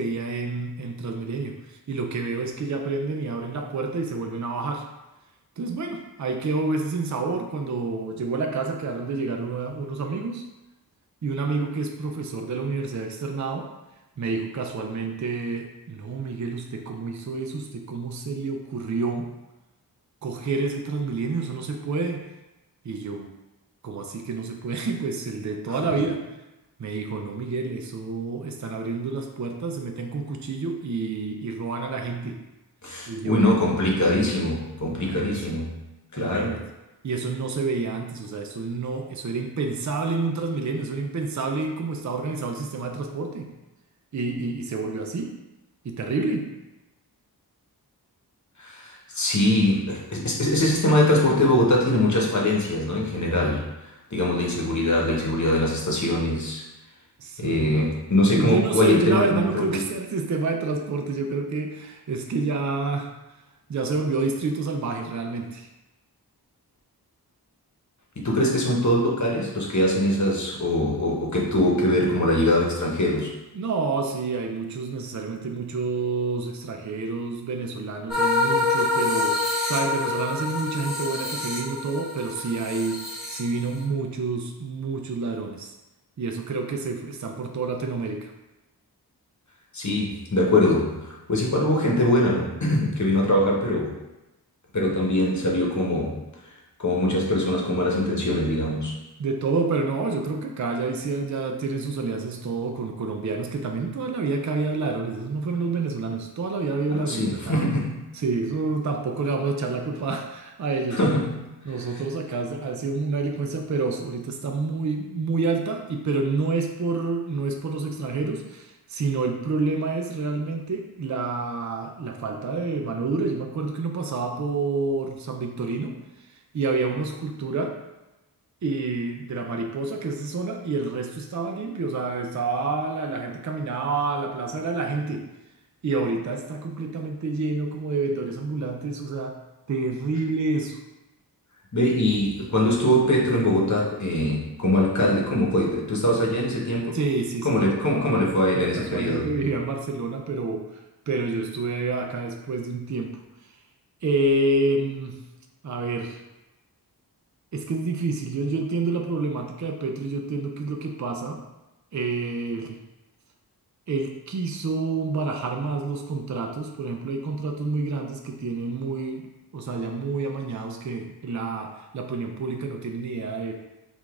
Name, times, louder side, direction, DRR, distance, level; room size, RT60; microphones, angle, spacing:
voice 1, 0.0-4.9 5.6-10.5 11.2-13.7 14.2-19.3 20.2-22.2 22.8-23.3 23.8-26.3 26.8-32.4 33.1-33.4 34.9-35.5 36.2-36.7 37.0-43.5 44.1-45.3 45.8-46.5 57.2-57.6 58.3-63.1 63.7-65.7 73.5-85.7 86.2-88.3 99.2-107.6 108.1-111.0 111.7-126.0 126.5-127.8 128.6-135.3 135.8-139.4 139.7-140.8 146.9-148.2 148.5-150.7 151.1-153.2 154.0-155.2 155.6-156.2 157.5-161.4 161.9-162.8 163.9-173.5, right 3 dB, 50° right, 3 dB, 0.5 m, -28 dB
voice 2, 32.8-35.8 36.1-36.5 48.6-53.6 54.1-56.6 57.4-59.8 68.2-73.3 89.7-93.9 94.7-96.2 96.8-98.9 106.9-108.1 110.9-111.5 141.7-147.0 147.4-149.4, left 1 dB, 45° left, -2 dB, 1.0 m, -22 dB
sound 1, 78.1-83.8, left 3 dB, ahead, 1.3 m, -26 dB
4.9 x 2.5 x 3.5 m, 1.0 s
wide cardioid pair, 65°, 39 cm